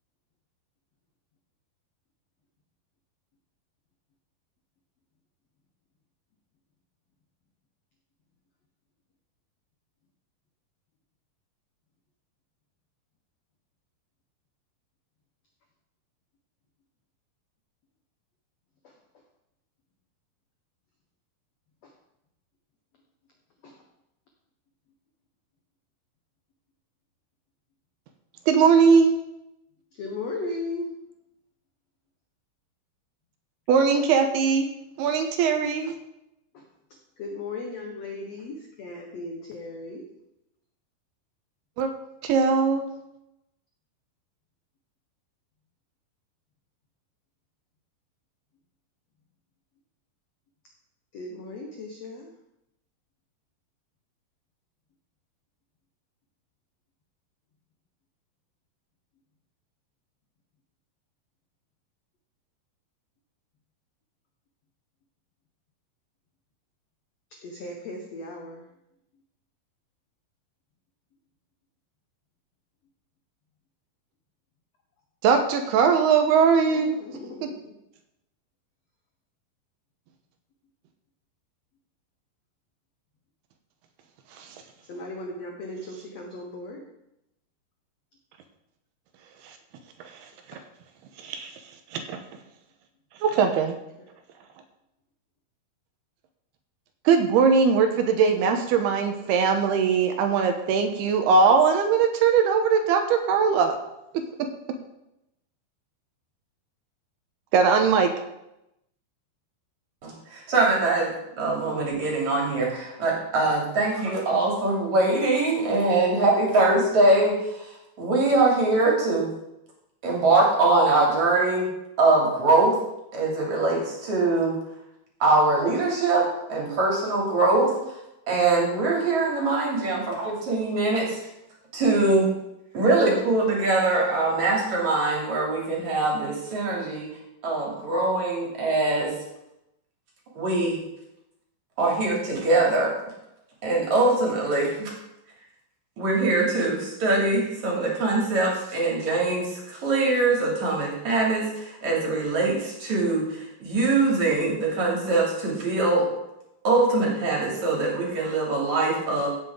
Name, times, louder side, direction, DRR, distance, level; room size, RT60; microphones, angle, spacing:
voice 1, 28.5-29.2 33.7-34.7 35.0-35.9 41.8-41.9 42.2-42.9 75.2-77.0 84.4-84.5 89.4-89.5 90.5-90.6 91.2-91.5 91.9-92.2 93.2-93.8 97.1-103.8 104.1-104.5 107.5-108.1, right 5 dB, 80° right, 6 dB, 2.9 m, -20 dB
voice 2, 29.9-30.9 36.5-36.6 37.2-40.1 51.1-52.3 67.4-68.6 76.7-77.7 84.9-86.8, left 2 dB, 80° left, 1 dB, 1.4 m, -36 dB
voice 3, 110.0-117.7 118.0-119.3 120.0-121.7 122.0-122.8 123.1-124.6 125.2-127.7 128.3-131.2 131.7-132.3 132.7-137.1 137.4-139.1 140.4-140.8 141.8-142.9 143.6-144.9 146.0-156.1 156.6-159.3, right 2 dB, 50° right, -2 dB, 3.8 m, -23 dB
16.0 x 7.4 x 3.7 m, 0.87 s
omnidirectional pair, 4.6 m